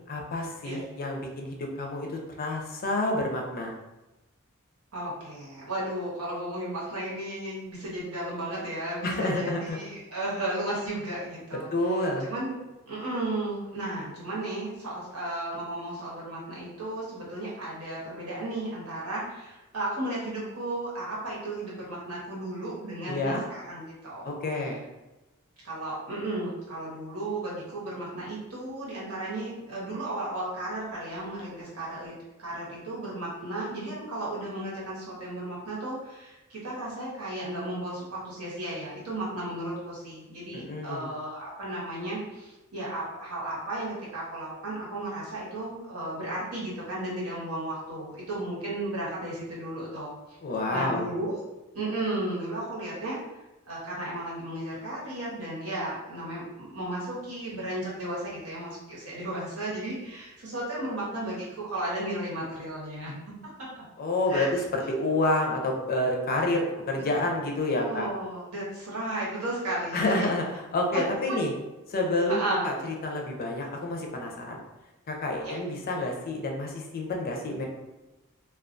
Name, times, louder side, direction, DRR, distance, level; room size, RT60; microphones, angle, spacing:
voice 1, 0.1-3.7 9.0-9.8 11.7-12.3 23.1-23.4 24.3-24.8 40.5-41.1 50.4-51.1 64.0-68.1 69.9-71.5 71.9-72.4 72.6-74.6 75.1-77.7, left 2 dB, 45° left, 1 dB, 0.4 m, -29 dB
voice 2, 4.9-12.5 12.9-24.7 25.6-50.2 50.7-51.4 51.7-53.4 53.7-63.2 63.6-63.8 64.3-64.5 67.0-67.1 67.8-70.3 70.9-71.4 72.3-72.8 75.4-75.6, right 1 dB, 85° right, -6 dB, 1.0 m, -34 dB
2.2 x 2.2 x 2.5 m, 1.0 s
head